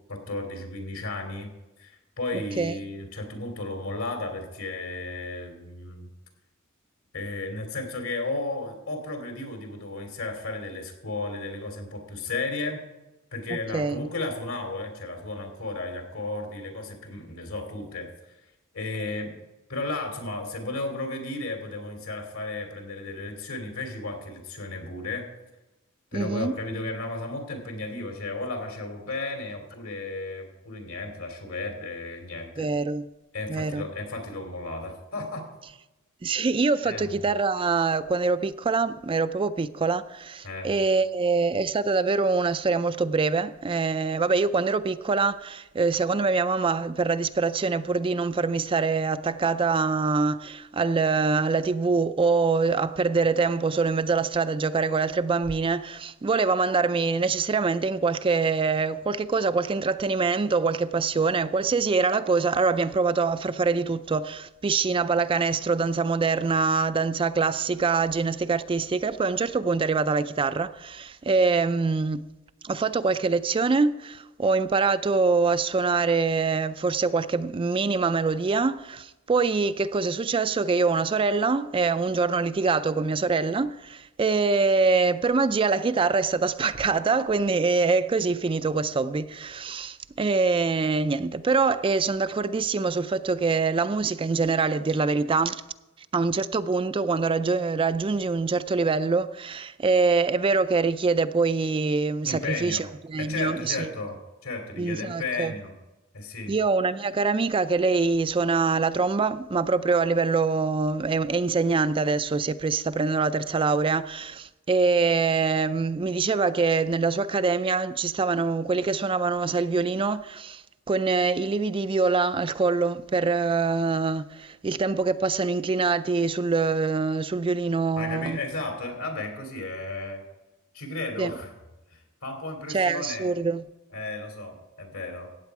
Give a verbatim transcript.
quattordici quindici anni, Okay. poi a un certo punto l'ho mollata perché, mh, eh, nel senso che o, o progredivo, tipo dovevo iniziare a fare delle scuole, delle cose un po' più serie, perché la- Okay. comunque la suonavo, eh, cioè la suono ancora, gli accordi, le cose più, le so tutte. E- però là, insomma, se volevo progredire, potevo iniziare a fare, prendere delle lezioni, feci qualche lezione pure. Però poi ho Mh-mh. capito che era una cosa molto impegnativa, cioè o la facevo bene oppure, oppure niente, lascio perdere, niente. Vero, E infatti vero. l'ho e infatti l'ho mollata. Sì, io ho fatto Eh, chitarra quando ero piccola, ero proprio piccola, eh, e è stata davvero una storia molto breve. Eh, vabbè, io quando ero piccola, eh, secondo me mia mamma, per la disperazione, pur di non farmi stare attaccata al- alla T V o a perdere tempo solo in mezzo alla strada a giocare con le altre bambine, voleva mandarmi necessariamente in qualche, qualche cosa, qualche intrattenimento, qualche passione, qualsiasi era la cosa. Allora abbiamo provato a far fare di tutto: piscina, pallacanestro, danza moderna, danza classica, ginnastica artistica, e poi a un certo punto è arrivata la chitarra. Ehm, ho fatto qualche lezione, ho imparato a suonare forse qualche minima melodia. Poi che cosa è successo? Che io ho una sorella e un giorno ho litigato con mia sorella e per magia la chitarra è stata spaccata, quindi è così finito questo hobby. E niente, però eh, sono d'accordissimo sul fatto che la musica in generale, a dir la verità, a un certo punto, quando raggio- raggiungi un certo livello, eh, è vero che richiede poi sacrificio e impegno. E impegno, certo, sì, certo, certo, un richiede sacco. impegno. Eh Io ho sì. una mia cara amica che lei suona la tromba, ma proprio a livello, è, è insegnante adesso, si, è pre- si sta prendendo la terza laurea, e mm, mi diceva che nella sua accademia ci stavano quelli che suonavano, sai, il violino con eh, i lividi viola al collo per eh, il tempo che passano inclinati sul, sul Hai capito? violino. Esatto, eh, vabbè, così è... Ci credo. Sì. Fa un po' Cioè, è impressione. assurdo. Eh, lo so, è vero.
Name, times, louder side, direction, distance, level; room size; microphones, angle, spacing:
voice 1, 0.1-1.5 1.8-6.1 7.1-12.8 13.3-18.1 18.7-19.3 19.7-25.3 26.1-32.7 33.3-35.5 36.8-37.1 40.4-40.7 102.2-102.8 103.2-104.2 104.4-105.7 106.1-106.5 127.9-130.2 130.7-131.5 131.9-133.3 133.9-135.3, left 2 dB, 75° left, 3.0 m, -34 dB
voice 2, 13.5-14.0 26.1-26.5 32.6-33.1 33.5-33.8 36.2-72.3 72.6-95.6 96.1-103.9 104.8-105.5 106.5-128.4 131.2-131.3 132.7-133.6, right 4 dB, 25° right, 0.4 m, -24 dB
15.0 x 9.0 x 4.8 m
head